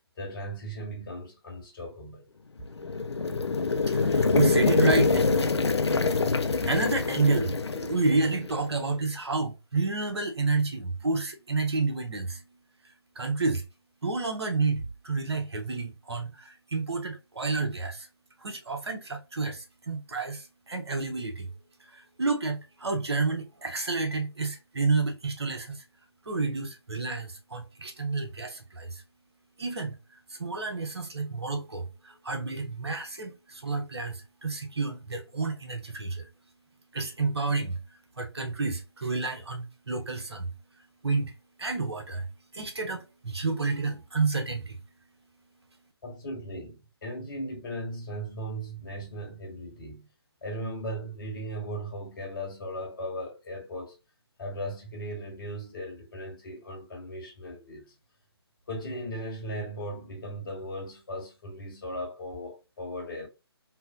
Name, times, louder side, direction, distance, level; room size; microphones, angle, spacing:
voice 1, 0.2-2.2 46.0-50.1 50.4-54.0 54.4-57.9 58.7-63.3, equal, 50° left, 1.3 m, -37 dB
sound 1, 2.7-8.7, left 4 dB, 80° left, 0.4 m, -25 dB
voice 2, 3.9-5.3 6.1-6.2 6.7-12.6 12.8-13.6 14.0-18.1 18.4-21.5 21.8-25.8 26.2-29.0 29.6-36.3 36.9-41.3 41.6-42.3 42.5-44.8, right 3 dB, 75° right, 0.8 m, -30 dB
3.2 x 2.1 x 2.3 m
figure-of-eight pair, 140°, 14 cm